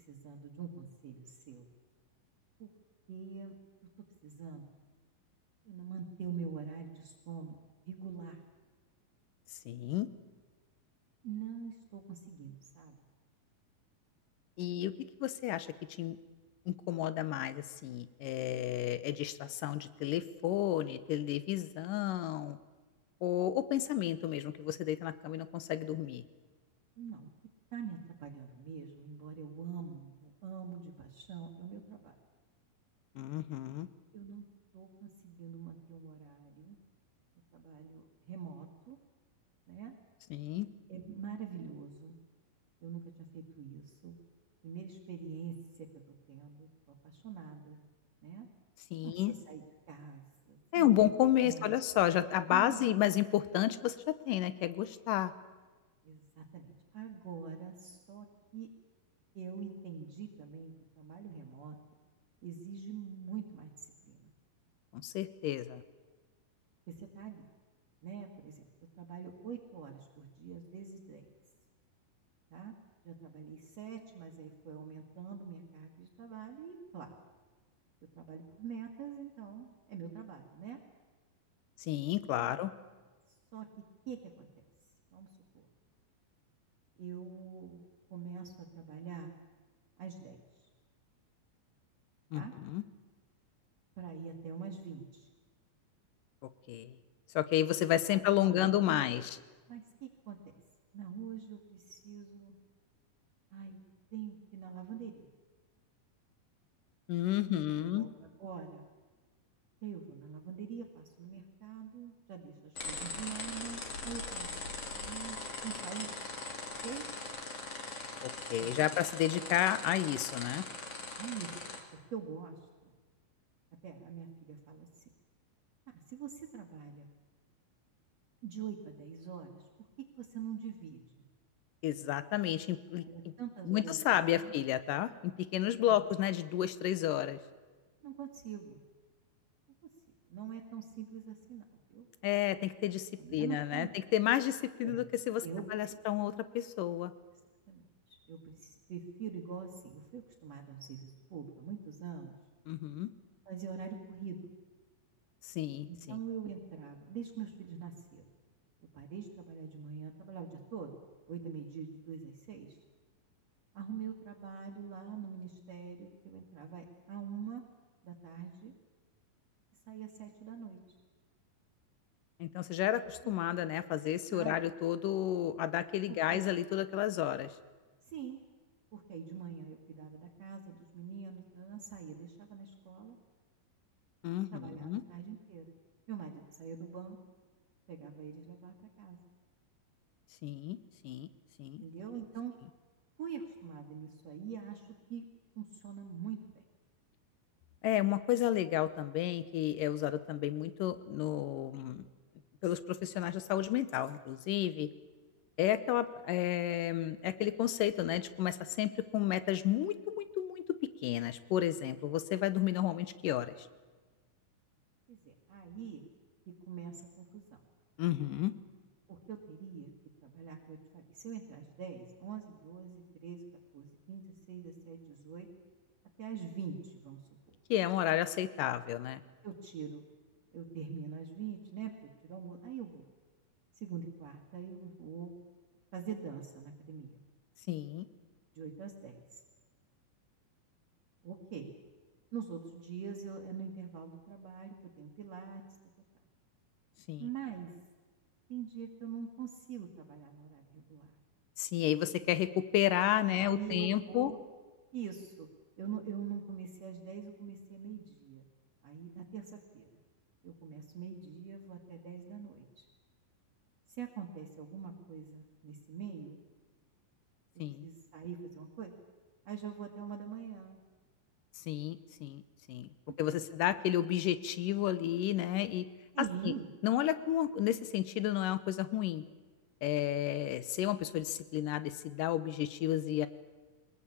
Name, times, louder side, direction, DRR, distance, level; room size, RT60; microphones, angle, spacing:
voice 1, 0.0-1.7 2.6-2.7 3.1-3.6 4.2-4.6 5.7-8.4 11.2-13.0 14.6-15.0 27.0-27.3 27.7-32.1 34.1-34.4 34.7-36.8 37.5-39.0 39.7-39.9 40.9-42.2 42.8-43.0 43.3-44.2 44.6-45.9 46.3-46.7 47.0-47.8 48.2-48.5 49.0-51.1 51.4-51.7 52.5-52.9 56.0-58.3 58.5-58.7 59.3-61.8 62.4-64.3 66.9-67.5 68.0-68.6 69.0-71.3 72.5-72.7 73.0-77.2 78.2-80.8 82.3-82.6 83.5-83.7 84.1-84.5 85.1-85.3 85.5-85.7 87.0-87.9 88.1-89.4 90.0-90.7 92.3-92.5 94.0-95.3 98.1-99.2 99.7-100.4 100.9-102.6 103.5-103.8 104.1-105.3 107.5-108.9 109.8-115.4 115.6-116.1 116.8-117.0 118.8-118.9 121.2-122.9 123.8-124.9 126.1-127.1 128.4-129.6 130.2-131.2 133.0-134.5 135.8-136.0 138.0-138.8 140.3-142.1 143.2-143.9 144.8-145.0 145.4-146.0 147.7-152.4 153.5-154.5 155.9-158.3 158.9-161.0 161.3-162.8 163.7-167.6 168.0-168.7 169.9-170.8 173.5-173.6 174.3-174.6 176.1-176.4 178.1-178.4 178.9-183.2 184.5-185.7 186.1-187.2 187.9-189.2 191.8-192.5 193.2-195.2 195.6-196.6 215.1-216.1 216.5-217.4 219.1-219.9 220.2-223.4 223.7-225.5 226.2-227.2 227.5-227.6 229.4-230.0 230.5-231.9 232.2-233.0 233.8-235.3 235.9-237.2 238.5-239.4 241.2-241.8 242.3-245.6 247.2-247.7 248.5-251.2 253.2-254.4 254.9-255.5 255.8-258.5 258.8-259.9 260.4-262.9 264.0-266.4 267.8-268.9 269.4-270.8 273.1-273.5 276.1-276.7, right 7 dB, 50° right, 0 dB, 2.8 m, -44 dB
voice 2, 9.7-10.1 14.6-14.9 15.2-15.7 16.0-16.2 16.7-22.6 23.2-26.2 33.2-33.9 40.3-40.7 48.9-49.3 50.7-55.3 64.9-65.8 81.8-82.7 92.3-92.8 96.7-97.0 97.4-99.3 107.1-108.1 118.2-120.6 131.8-133.0 133.7-137.4 142.2-145.4 145.7-147.1 152.7-153.1 155.4-156.2 172.4-177.5 184.2-185.0 190.4-190.8 191.0-191.3 191.6-191.8 197.8-202.0 202.6-204.9 205.6-210.6 211.0-213.5 218.0-218.5 227.7-229.2 237.7-238.1 247.1-247.2 251.6-254.3 267.6-267.9 271.6-272.4 272.7-272.9 273.2-275.9 276.2-276.5 276.8-279.2 279.8-283.3, left 13 dB, 75° left, 14 dB, 2.4 m, -32 dB
sound 1, 112.8-121.8, left 3 dB, 40° left, 3.6 m, -41 dB
23.5 x 20.5 x 8.5 m, 1.3 s
omnidirectional pair, 4.2 m